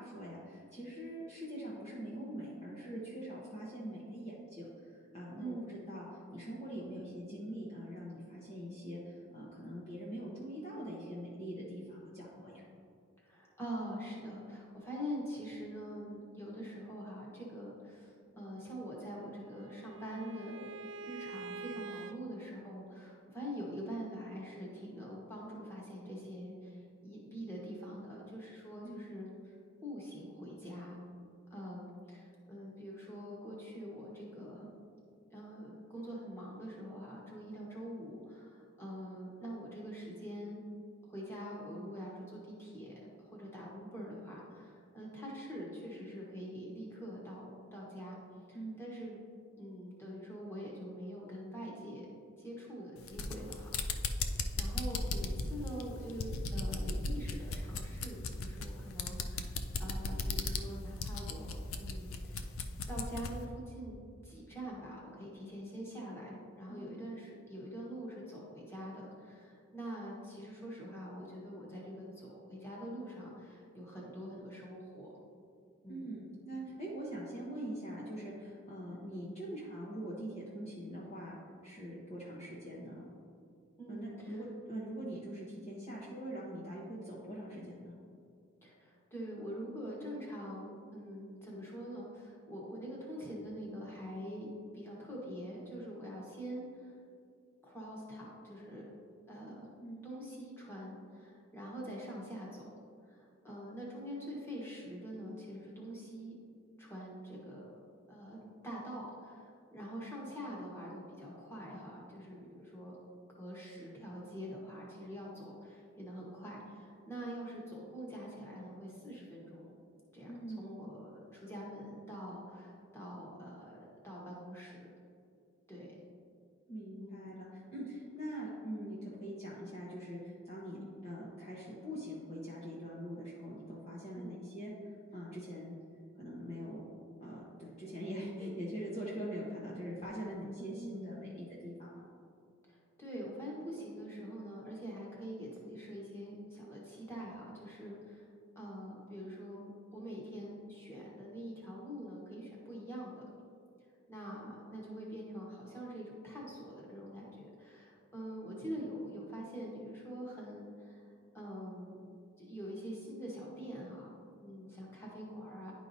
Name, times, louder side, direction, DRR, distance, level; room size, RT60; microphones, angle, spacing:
voice 1, 0.0-6.1 6.3-12.6 28.8-29.0 48.5-48.8 66.7-67.0 75.9-81.3 81.6-83.0 83.9-88.0 99.8-100.1 120.3-120.7 126.7-130.2 130.4-134.7 135.1-135.8 136.2-136.9 137.2-142.1, equal, 30° left, -6 dB, 0.9 m, -43 dB
voice 2, 13.2-20.7 21.0-29.5 29.8-31.0 31.5-34.7 35.3-40.6 41.0-48.2 48.5-49.2 49.6-53.8 54.6-62.5 62.9-64.0 64.2-75.1 75.8-76.1 83.8-84.4 88.6-96.9 97.6-98.9 99.3-99.7 100.0-102.8 103.1-106.4 106.8-107.7 108.1-112.9 113.4-119.7 120.1-120.3 120.6-124.9 125.7-125.9 127.0-127.3 134.1-134.4 140.6-141.1 142.7-148.2 148.5-153.2 154.1-162.1 162.4-164.1 164.4-165.7, equal, 10° left, -5 dB, 1.3 m, -45 dB
Bowed string instrument, 19.0-22.2, right 4 dB, 60° right, 0.3 m, -46 dB
sound 1, 53.0-63.4, left 3 dB, 75° left, 0.5 m, -37 dB
10.5 x 4.7 x 2.7 m, 2.4 s
head